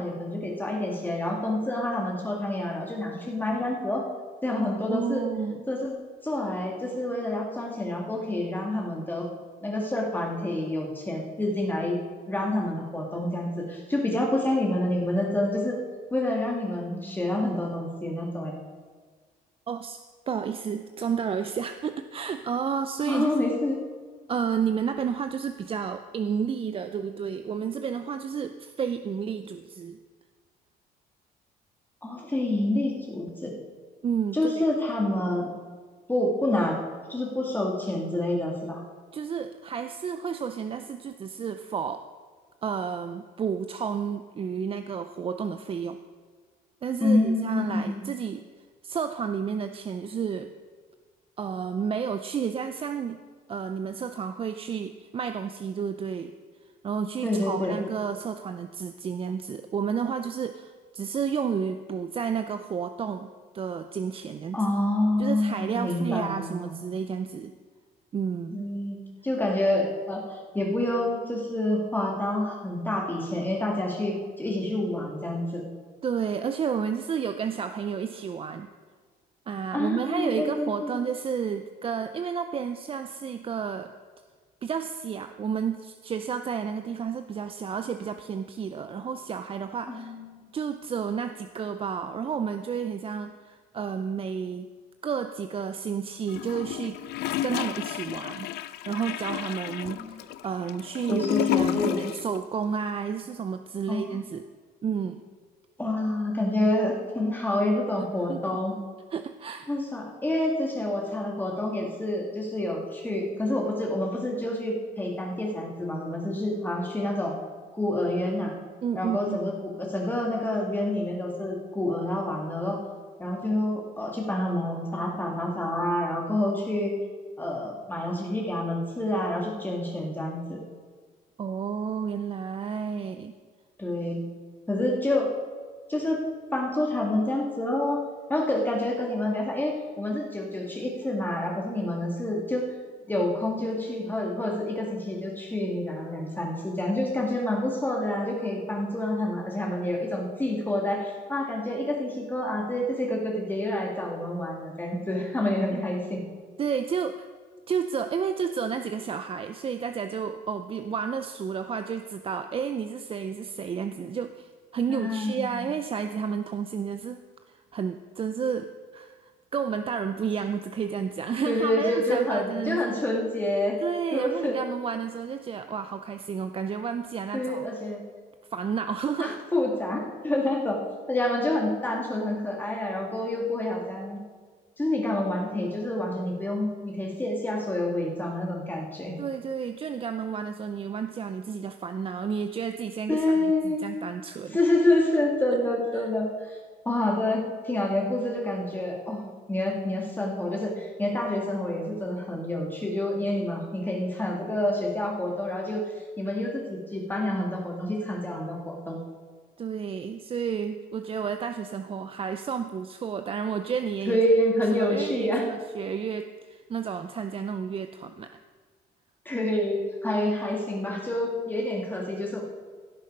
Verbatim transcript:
你可能就可以赚一点钱，然后冬至的话他们搓汤圆然后就拿出去卖这样子哦，这样很多都是这是做来就是为了要赚钱，然后可以让他们的那个社团可以有钱资金来让他们的活动这样子，就比较不像你们的，你们的真就是为了让你们学到很多东西的那种诶。哦，不好意思，撞到了一下。哦，所以就哦，没是事。呃，你们那边的话就是比较盈利的，对不对？我们这边的话就是非盈利组织。哦，非营利组织，嗯，对。就是他们不不拿，就是不收钱之类的是吧？就是还是会收钱，但是就只是 for 呃补充于那个活动的费用。但是你像来自嗯，己社团里面的钱，就是呃没有去，像像呃你们社团会去卖东西，对不对？然后去对对筹那个对。社团的资金这样子。我们的话就是只是用于补在那个活动的金钱这样子，就是材哦，料费明白啊什么之明白。类这样子。嗯。嗯，就感觉呃也不用就是花到很大笔钱，因为大家去就一起去玩这样子。对，而且我们就是有跟小朋友一起玩啊。我们还有啊，一个对对活动，就对。是跟，因为那边像是一个比较小，我们学校在的那个地方是比较小，而且比较偏僻的。然后小孩的话，啊就只有那几个吧。然后我们就会很像，呃，每个几个星期就会去跟他们一起玩，然后教他们，嗯、去做一些手工啊，还是什么之类这样子。哦，嗯。哇，感觉很好诶，这种活动。很爽，因为之前我参的活动也是，就是有去，可是我不是，我们不是就去陪当地小孩子嘛，我们是去好像去那种孤儿院呐、然后嗯嗯。整个孤整个那个院里面都是孤儿要玩的咯，然后就呃去帮他们打扫打扫啊，然后过后去呃买东西去给他们吃啊，然后去捐钱这样子。哦，原来。对，可是就就是帮助他们这样子哦，然后跟感觉跟你们比较像，因为我们是久久去一次嘛，然后可是你们的是就有空就去，或者或者是一个星期就去两两三次这样，就感觉蛮不错的啊，就可以帮助到他们，而且他们也有一种寄托在，啊，感觉一个星期过啊，这这些哥哥姐姐又来找我们玩了这样子，他们也很开心。对，就就只有因为就只有那几个小孩，所以大家就哦，比玩的熟的话就知道，哎，你是谁，你是谁，这样子就很有趣啊。因为小孩子他们童心真是很，真是跟我们大人不一样，我只可以这样讲，他们对对对，就就的想法真很就很的是。纯洁，对，是然后你跟他们不是？玩的时候就觉得哇，好开心哦，感觉忘记了那种对，而且烦恼。复杂的那种，而且他们就很单纯、很可爱啊，然后又不会好像，就是你跟他们玩可以，就是完全你不用，你可以卸下所有伪装的那种感觉。对对，就你跟他们玩的时候，你也忘记了你自己的烦恼，你也觉得自己像一个小孩子这样单纯。是是是是，真的真的，哇，真的听了你的故事就感觉哦，你的你的生活就是你的大学生活也是真的很有趣，就因为你们你可以参加这个学校活动，然后就你们又自己举办了很多活动去参加很多活动。对，所以我觉得我的大学生活还算不错。当然，我觉得你也有对，很不错，因为你有趣呀、也是有学乐那种参加那种乐团嘛。对，还还行吧，就有一点可惜，就是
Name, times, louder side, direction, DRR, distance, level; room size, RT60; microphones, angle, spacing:
voice 1, 0.0-4.0 4.4-5.2 5.7-5.9 6.2-9.3 9.6-12.0 12.3-15.8 16.1-18.5 23.1-23.8 32.0-33.5 34.3-35.5 36.1-36.8 37.1-38.8 47.0-48.0 57.2-57.7 64.5-66.8 68.5-75.6 79.7-80.9 89.9-90.4 100.0-100.1 101.1-102.0 103.9-104.2 105.8-108.7 109.7-117.3 117.7-118.5 119.0-122.8 123.2-126.9 127.4-130.6 133.8-134.2 134.7-135.3 135.9-136.2 136.5-138.0 138.3-142.6 143.1-156.2 164.9-165.6 171.5-173.8 174.1-174.6 177.3-178.0 179.2-180.8 181.1-184.2 184.8-189.1 193.1-193.8 194.5-196.6 196.9-209.0 214.1-215.5 219.3-222.4, left 1 dB, 10° left, -1 dB, 1.9 m, -28 dB
voice 2, 4.9-5.6 19.7-20.0 20.3-23.3 24.3-30.0 34.0-34.6 39.1-42.0 42.6-46.0 46.8-48.4 48.8-50.5 51.4-53.2 53.5-56.3 56.8-63.3 63.5-64.6 65.2-67.5 68.1-68.7 76.0-78.7 79.5-83.9 84.6-90.1 90.5-94.7 95.0-97.0 97.4-98.5 98.9-104.5 104.8-105.2 108.3-108.6 109.1-109.7 118.8-119.4 131.4-133.3 155.4-155.9 156.6-157.3 157.7-169.2 169.5-173.0 173.8-177.7 178.5-179.4 189.2-194.6 195.9-196.1 209.6-214.2 214.8-218.3, right 7 dB, 35° right, 9 dB, 0.5 m, -31 dB
Gurgling / Toilet flush, 96.3-102.4 102.6-102.7, left 12 dB, 75° left, 0.5 m, -31 dB
16.5 x 6.5 x 5.4 m, 1.5 s
cardioid pair, 110°, 17 cm